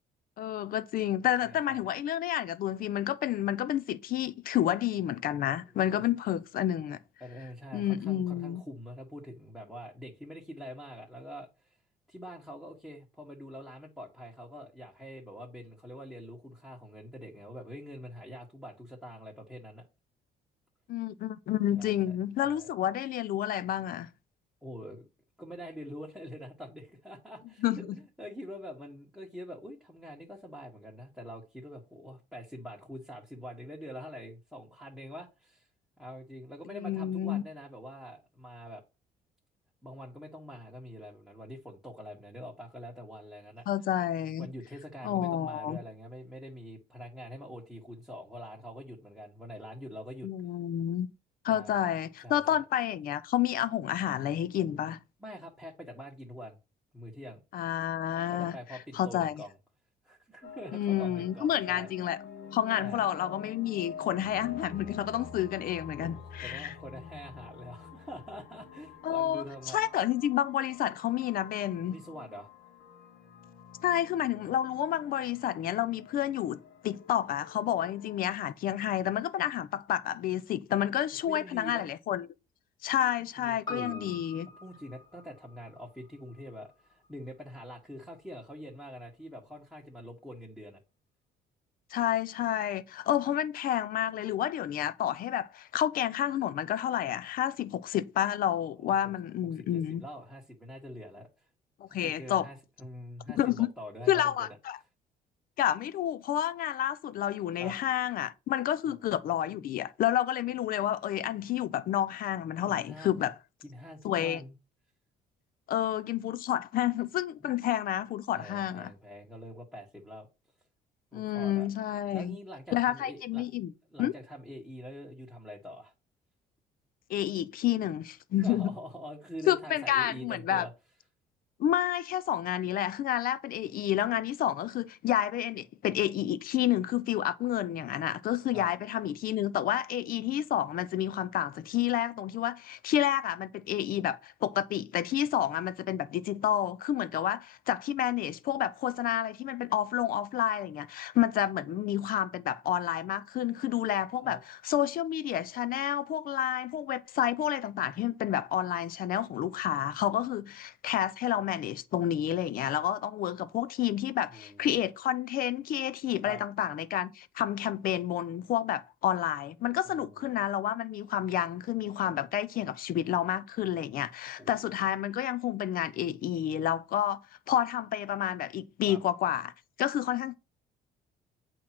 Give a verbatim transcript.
เออก็จริงแต่แต่แต่หมายถึงว่าไอ้เรื่องได้อ่านการ์ตูนฟรีมันก็เป็นมันก็เป็นสิทธิ์ที่ถือว่าดีเหมือนกันนะมันก็เป็นเพิร์กอันหนึ่งอ่ะเออเออใช่ค่อนข้างอืมอืมค่อนข้างคุ้มนะถ้าพูดถึงแบบว่าเด็กที่ไม่ได้คิดอะไรมากอ่ะแล้วก็ที่บ้านเขาก็โอเคพอมาดูแล้วร้านมันปลอดภัยเขาก็อยากให้แบบว่าเบนเขาเรียกว่าเรียนรู้คุณค่าของเงินแต่เด็กไงว่าแบบเฮ้ยเงินมันหายากทุกบาททุกสตางค์อะไรประเภทนั้นอ่ะอืมอืมอืมจริงใช่ใช่แล้วใช่ รู้สึกว่าได้เรียนรู้อะไรบ้างอ่ะ โอ้ก็ไม่ได้เรียนรู้อะไรเลยนะตอนเด็กก็คิดว่าแบบมันก็คิดว่าแบบอุ้ยทำงานนี่ก็สบายเหมือนกันนะแต่เราคิดว่าแบบโหแปดสิบบาทคูณสามสิบวันเองได้เดือนละเท่าไหร่สองพันเองวะเอาจริงแล้วก็ไม่ได้มาทำทุกวันด้วยนะแบบว่ามาแบบบางวันก็ไม่ต้องมาก็มีอะไรแบบนั้นวันที่ฝนตกอะไรแบบนั้นเดี๋ยวออกปะก็แล้วแต่วันอะไรงั้นนะเข้าใจวันหยุดเทศกาลอ๋อก็ไม่ต้องมาด้วยอะไรเงี้ยไม่ไม่ได้มีพนักงานให้มาโอทีคูณสองเพราะร้านเขาก็หยุดเหมือนกันวันไหนร้านหยุดเราก็หยุอืดมใช่เข้าใจใช่ใช่ แล้วตอนไปอย่างเงี้ยเขามีอาหงอาหารอะไรให้กินปะไม่ครับแพ็คไปจากบ้านกินทุกวันมื้อเที่ยงอ่าก็จะไปพร้อมปิ่นโตเข้าใจหนึ่งกล่อง อื ข้าวกมล่องหนึ่งกล่ก็เหมือนองใช่งานจริงแหละเพราะงานพใช่วกเราเราก็ไม่มีคนให้อาหารเหมือนกันเราก็ต้องซื้อกันเองเหมือนกัน คนให้คนให้อาหารเลยอะ โอ้ ฟังดูทรมานใช่แต่จริงๆบางบริษัทเขามีนะเบนมีสวัสดิ์เหรอใช่คือหมายถึงเรารู้ว่าบางบริษัทเนี้ยเรามีเพื่อนอยู่ติ๊กต็อกอ่ะเขาบอกว่าจริงๆมีอาหารเที่ยงไทยแต่มันก็เป็นอาหารปักๆอ่ะเบสิกแต่มันก็ช่ก็วยพนักงานหยังดีนะ ลายๆคนใช่ใช่โอ้โหก็ยังดีพูดจริงนะตั้งแต่ทำงานออฟฟิศที่กรุงเทพอะหนึ่งในปัญหาหลักคือข้าวเที่ยงกับข้าวเย็นมากอะนะที่แบบค่อนข้างจะมารบกวนเงินเดือนอะใช่ใช่เออเพราะมันแพงมากเลยหรือว่าเดี๋ยวเนี้ยต่อให้แบบข้าวแกงข้างถนนมันก็เท่าไหร่อ่ะห้าสิบหกสิบป่ะเราว่าหกมันอืหกสิบมอืมเจ็ดสิบแล้วห้าสิบไม่น่าจะเหลือแล้วโอเคไม่เกิจบ นห้าสิบอืมห้าสิบบอกต่อด้วยคือเราอะถ้าเป็นเบนอะกะไม่ถูกเพราะว่างานล่าสุดเราอยู่ในครับห้างอะมันก็คือเกือบร้อยอยู่ดีอะแล้วเราก็เลยไม่รู้เลยว่าเอยอันที่อยู่แบบนอกห้างมันเท่าไหร่กินห้างคือแบบกินห้างสวยทุกวัน เออกินฟู้ดคอร์ทห้างซึ่งเป็นแพงนะฟู้ดคอร์ทแพงแพห้างอะงแพงก็เริ่มก็แปดสิบแล้วฟู้ดคอืมอร์ทอะใช่แล้วงี้หลังจากทำเอแล้วถ้าใครกินหลังไม่อิ่มหลังจากทำเอไอแล้วอยู่ทำอะไรต่อ เออีกที่หนึ่ง อ๋อคือ คือเดินทางสายเอเป็นการไอเต็มตัวเหมือนแบบไม่แค่สองงานนี้แหละคืองานแรกเป็น เอ อี แล้วงานที่สองก็คือย้ายไปเป็นเป็น เอ อี ออีกที่หนึ่งคือฟิลอัพเงินอย่างนั้นอ่ะก็คือครับย้ายไปทำอีกที่หนึ่งแต่ว่า เอ อี ที่สองมันจะมีความต่างจากที่แรกตรงที่ว่าที่แรกอ่ะมันเป็น เอ อี แบบปกติแต่ที่สองอ่ะมันจะเป็นแบบดิจิตอลคือเหมือนกับว่าจากที่ manage พวกแบบโฆษณาอะไรที่มันเป็นออฟลงออฟไลน์อะไรเงี้ยมันจะเหมือนมีความเป็นแบบออนไลน์มากขึ้นคือดูแลพวกแบบครับโซเชียลมีเดียชาแนลพวกไลน์พวกเว็บไซต์พวกอะไรต่างๆที่มันเป็นแบบออนไลน์ชาแนลของลูกค้าเขาก็คือ แคสให้เรา manage ตรงนี้อะไรอย่างเงี้ยแล้วก็ต้อง work กับพวกทีมที่แบบ โอ้ create content creative อะไรครับต่างๆในการทำแคมเปญบนพวกแบบออนไลน์มันก็โอ้สนุกขึ้นนะเราว่ามันมีความยั้งขึ้นมีความแบบใกล้เคียงกับชีวิตเรามากขึ้นอะไรเงี้ยโอ้แต่สุดท้ายมันก็ยังคงเป็นงาน เอ อี แล้วก็พอทำไปประมาณแบบอีกปีครับกว่าๆก็คือค่อนข้าง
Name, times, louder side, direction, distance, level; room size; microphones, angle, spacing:
voice 1, 0.4-7.0 7.7-8.6 20.9-24.1 27.6-27.9 36.7-37.4 43.7-44.5 45.0-45.8 50.2-51.1 51.4-55.0 57.5-58.6 58.9-59.4 60.7-62.2 62.5-66.7 69.0-72.0 73.8-82.3 82.8-84.5 91.9-100.0 101.8-102.5 103.4-103.7 104.1-104.8 105.6-113.3 114.0-114.4 115.7-118.9 121.1-122.4 122.7-123.7 124.0-124.1 127.1-128.7 129.5-130.7 131.6-177.2 177.5-179.5 179.8-180.4, left 11 dB, 60° left, 0.6 m, -30 dB
voice 2, 1.4-1.9 5.9-6.0 7.2-11.8 12.1-19.9 21.8-21.9 22.4-22.7 24.6-25.1 25.4-35.7 36.0-38.8 39.8-43.7 44.4-50.3 51.5-51.9 52.2-52.6 55.2-56.6 56.9-57.4 58.3-59.5 60.0-61.9 62.8-63.0 66.0-69.8 71.9-72.5 81.2-81.9 83.0-84.2 84.6-90.8 98.8-98.9 99.7-101.5 101.9-104.5 107.6-107.8 108.8-109.0 112.7-113.2 113.6-114.5 117.4-117.5 118.3-120.3 121.1-121.7 122.1-123.5 123.9-125.9 128.4-130.7 138.5-138.7 154.2-154.4 164.3-164.7 166.2-166.4 169.8-170.3 174.3-174.5 178.9-179.0, equal, ahead, 1.6 m, -45 dB
sound 1, 60.4-78.3, left 7 dB, 90° left, 1.4 m, -48 dB
Piano, 83.7-88.2 88.5-88.6, left 3 dB, 25° left, 2.0 m, -45 dB
8.4 x 3.1 x 5.8 m
cardioid pair, 110°, 17 cm